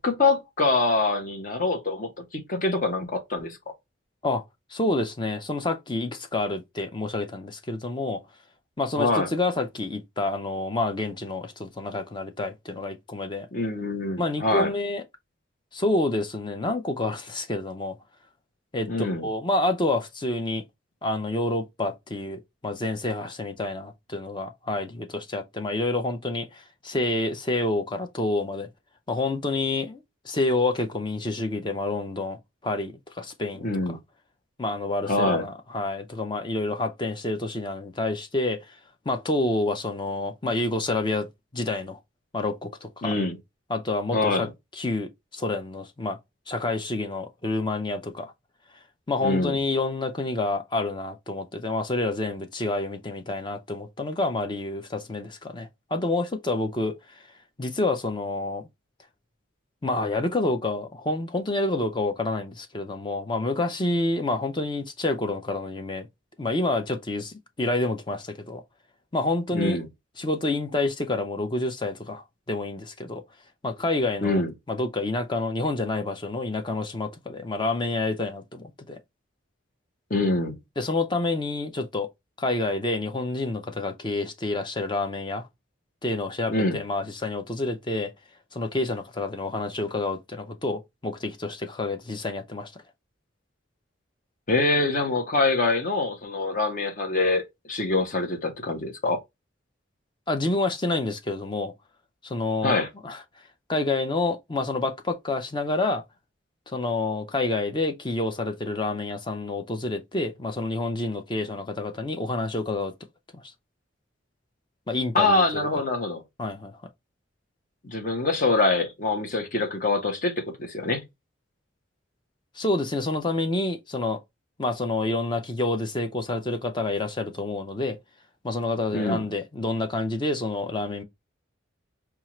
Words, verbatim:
ックパッカーになろうと思ったきっかけとかなんかあったんですか？あ、そうですね。そのさっきいくつかあるって申し上げたんですけれども、まあその一つはがさっき言った、あの、まあ現地の人と仲良くなりたいっていうのが一個目で、い。うん、まあ二個はい。目、そうですね。何個かあるんですけれども、えっうん、と、まああとは普通に、あの、ヨーロッパっていう、まあ全制覇してみたいなっていうのが、はい、理由としてあって、まあいろいろ本当に西、西欧から東欧まで、まあ本当に西欧は結構民主主義で、まあロンドン、パリとかスペインとか、うん、まあ、あの、バルセロナ、ははい、とか、まあ、いろいろ発展している都市にあるのに対して、まあ、東欧はその、まあ、ユーゴスラビア時代の、まあ、ろっ国とい。うか、ん、あとは元社、は旧ソ連の、まあ、社会主義のルーマニアとか、まあ、い。う本当ん、にいろんな国があるなと思ってて、まあ、それら全部違いを見てみたいなと思ったのが、まあ、理由二つ目ですかね。あともう一つは僕、実はその、まあ、やるかどうかは、ほん、本当にやるかどうかはわからないんですけれども、まあ、昔、まあ、本当にちっちゃい頃からの夢、まあ、今はちょっとゆす依頼でも来ましたけど、まあ、本当にうん、仕事引退してからもうろくじゅっさいとかでもいいんですけど、まあ、海外の、うん。まあ、どっか田舎の、日本じゃない場所の田舎の島とかで、まあ、ラーメン屋やりたいなって思ってて、うん。で、そのために、ちょっと海外で日本人の方が経営していらっしゃるラーメン屋っていうのを調べて、うん。まあ実際に訪れて、その経営者の方々にお話を伺うっていうようなことを目的として掲げて実際にやってましたね。えー、じゃあもう海外の、その、ラーメン屋さんで修行されてたって感じですか？あ、自分はしてないんですけれども、その、はい。海外の、まあそのバックパッカーしながら、その海外で起業されてるラーメン屋さんを訪れて、まあその日本人の経営者の方々にお話を伺うってことをやってました。まあインタビュああ、なるほど、ーというか。なるほど。はいはいはい。自分が将来、まあ、お店を開く側としてってことですよね。そうですね。そのために、その、まあ、その、いろんな企業で成功されている方がいらっしゃると思うので、まあ、その方々うん。になんで、どんな感じで、その、ラーメン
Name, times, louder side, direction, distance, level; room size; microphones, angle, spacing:
voice 1, 0.0-3.6 9.0-9.3 13.5-14.7 18.9-19.3 33.6-34.0 35.1-35.5 43.0-43.4 44.1-44.4 49.2-49.6 69.5-69.9 74.2-74.5 80.1-80.6 86.5-86.8 94.5-99.2 102.6-102.9 115.1-116.2 117.8-121.0 128.9-129.2, left 2 dB, 45° left, 1.0 m, -24 dB
voice 2, 4.7-8.2 8.8-13.5 14.2-15.0 15.7-18.0 18.7-20.6 21.0-28.7 29.1-34.0 34.6-38.8 39.1-41.3 41.5-42.0 42.3-43.1 43.7-44.5 44.7-46.2 46.5-48.3 49.1-57.3 57.6-58.7 59.8-66.1 66.4-68.6 69.1-69.8 70.2-73.2 73.6-74.4 74.7-79.0 80.8-82.1 82.4-85.5 86.0-88.1 88.5-92.7 100.3-101.7 102.2-102.8 103.0-103.2 103.7-106.0 106.7-112.9 114.9-115.7 116.4-116.8 122.5-124.2 124.6-128.0 128.4-131.0, left 2 dB, 25° left, 0.6 m, -28 dB
4.5 x 2.4 x 3.0 m
head